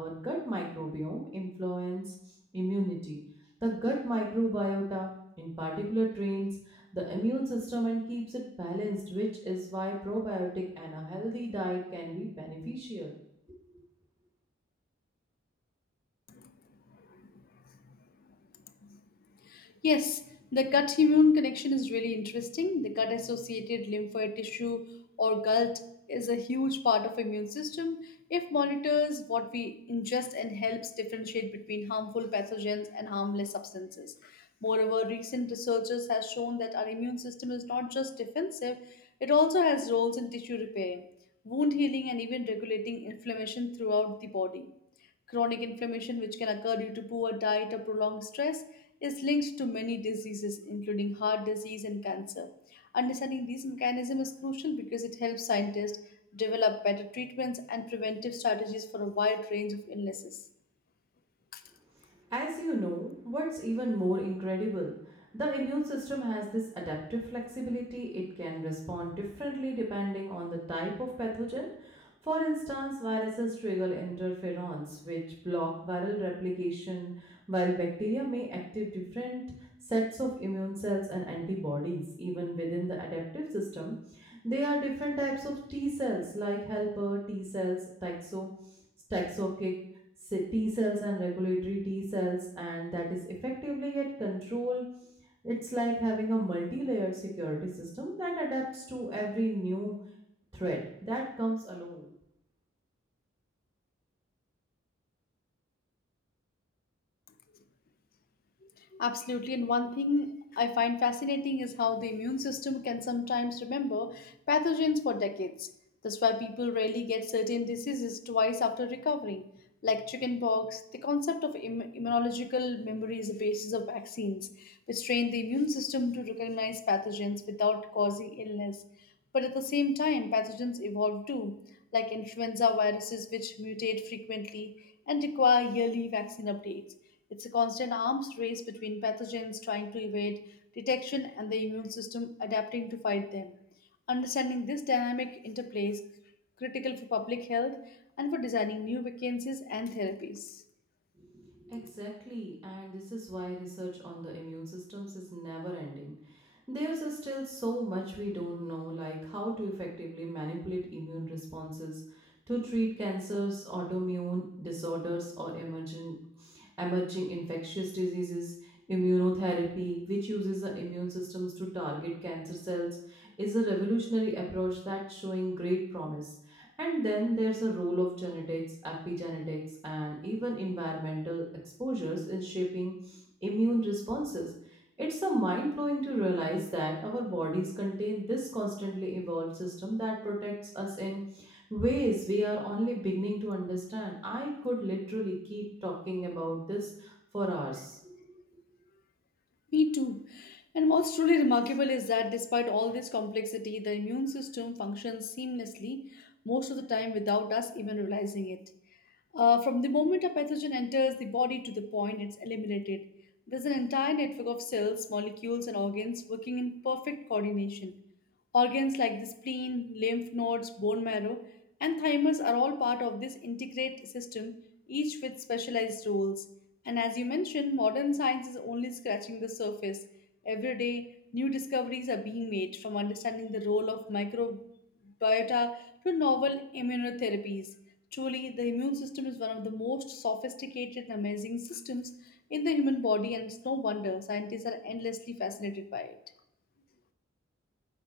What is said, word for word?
Our gut microbiome influence immunity. The gut microbiota in particular trains the immune system and keeps it balanced, which is why probiotic and a healthy diet can be beneficial. Yes, the gut immune connection is really interesting. The gut associated lymphoid tissue or gut is a huge part of immune system. It monitors what we ingest and helps differentiate between harmful pathogens and harmless substances. Moreover, recent researchers have shown that our immune system is not just defensive, it also has roles in tissue repair, wound healing, and even regulating inflammation throughout the body. Chronic inflammation, which can occur due to poor diet or prolonged stress, is linked to many diseases, including heart disease and cancer. Understanding these mechanisms is crucial because it helps scientists develop better treatments and preventive strategies for a wide range of illnesses. As you know, what's even more incredible? The immune system has this adaptive flexibility. It can respond differently depending on the type of pathogen. For instance, viruses trigger interferons, which block viral replication, while bacteria may activate different sets of immune cells and antibodies. Even within the adaptive system, there are different types of T cells, like helper T cells, taxo, taxokic say T cells and regulatory T cells, and that is effectively at control. It's like having a multi layered security system that adapts to every new threat that comes along. Absolutely. And one thing I find fascinating is how the immune system can sometimes remember pathogens for decades. That's why people rarely get certain diseases twice after recovering, like chickenpox. The concept of Im- immunological memory is the basis of vaccines, which train the immune system to recognize pathogens without causing illness. But at the same time, pathogens evolve too, like influenza viruses, which mutate frequently and require yearly vaccine updates. It's a constant arms race between pathogens trying to evade detection and the immune system adapting to fight them. Understanding this dynamic interplay is critical for public health and for designing new vaccines and therapies. Exactly, and this is why research on the immune systems is never ending. There's still so much we don't know, like how to effectively manipulate immune responses to treat cancers, autoimmune disorders, or emerging, emerging infectious diseases. Immunotherapy, which uses the immune systems to target cancer cells, is a revolutionary approach that's showing great promise. And then there's a role of genetics, epigenetics, and even environmental exposures in shaping immune responses. It's a mind blowing to realize that our bodies contain this constantly evolved system that protects us in ways we are only beginning to understand. I could literally keep talking about this for hours. Me too. And what's truly remarkable is that despite all this complexity, the immune system functions seamlessly most of the time without us even realizing it. Uh, from the moment a pathogen enters the body to the point it's eliminated, there's an entire network of cells, molecules, and organs working in perfect coordination. Organs like the spleen, lymph nodes, bone marrow, and thymus are all part of this integrate system, each with specialized roles. And as you mentioned, modern science is only scratching the surface. Every day, new discoveries are being made from understanding the role of microbiota to novel immunotherapies. Truly, the immune system is one of the most sophisticated and amazing systems in the human body, and it's no wonder scientists are endlessly fascinated by it.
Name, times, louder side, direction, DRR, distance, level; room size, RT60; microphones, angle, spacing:
voice 1, 0.0-2.1 2.5-3.2 3.6-5.1 5.4-13.1 62.3-79.4 79.9-88.5 89.1-89.7 90.3-94.8 95.4-99.9 100.5-102.1 151.6-181.4 181.8-198.1, right 1 dB, 15° right, 0 dB, 1.0 m, -33 dB
voice 2, 19.5-20.2 20.5-24.9 25.2-25.8 26.1-28.0 28.3-34.3 34.6-38.8 39.2-41.0 41.5-44.7 45.3-48.6 49.0-52.5 52.9-56.0 56.3-60.3 61.5-61.6 108.9-115.7 116.0-119.4 119.8-128.8 129.3-131.6 131.9-134.7 135.1-136.8 137.3-140.4 140.8-143.5 144.1-146.0 146.6-147.8 148.2-150.4 199.7-208.6 209.3-213.0 213.5-217.9 218.5-221.4 221.8-224.5 224.9-226.4 226.9-230.0 230.4-231.1 231.3-234.6 235.2-237.7 238.1-242.1 242.5-246.2, left 4 dB, 45° left, 12 dB, 0.4 m, -31 dB
7.6 x 4.6 x 4.3 m, 0.79 s
head